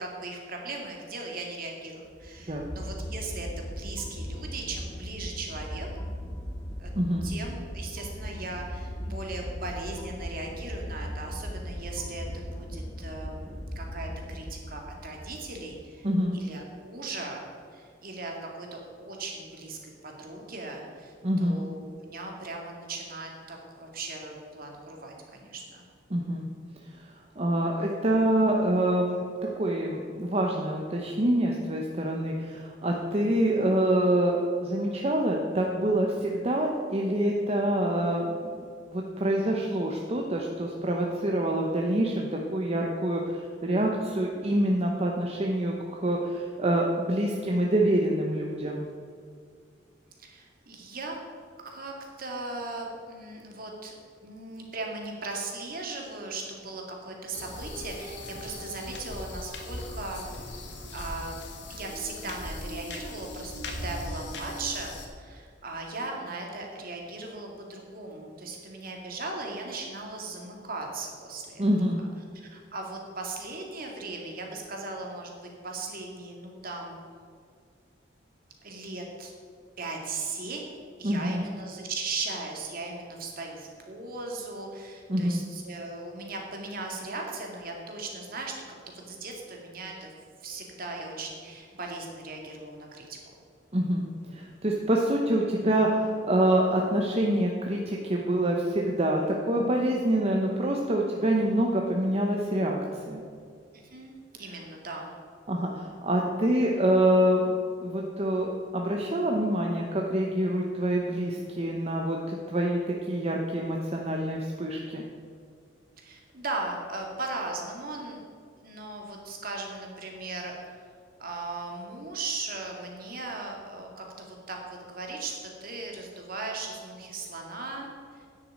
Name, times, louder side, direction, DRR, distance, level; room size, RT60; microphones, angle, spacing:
voice 1, 0.0-5.9 6.8-6.9 7.2-16.1 16.3-17.5 17.7-25.8 50.2-51.2 51.6-53.9 54.2-60.6 60.9-61.3 61.7-71.7 72.3-75.3 75.6-77.0 78.6-79.3 79.8-80.7 81.0-88.5 89.0-90.1 90.4-93.3 103.9-104.1 104.4-105.1 116.0-118.2 118.6-120.8 121.2-128.3, right 3 dB, 55° right, 0 dB, 2.3 m, -38 dB
sound 1, 2.1-16.3, equal, 10° left, 1.0 m, -38 dB
voice 2, 6.9-7.3 16.0-16.4 21.2-21.6 26.1-26.4 27.0-27.1 27.4-29.2 29.6-38.6 38.9-48.8 71.6-72.0 81.0-81.4 85.1-85.4 93.7-94.0 94.3-102.8 103.1-103.2 105.5-112.8 113.1-115.0, right 1 dB, 35° right, 0 dB, 1.0 m, -26 dB
sound 2, 57.3-65.1, left 1 dB, 70° left, 1.7 m, -39 dB
10.5 x 6.5 x 8.8 m, 2.1 s
head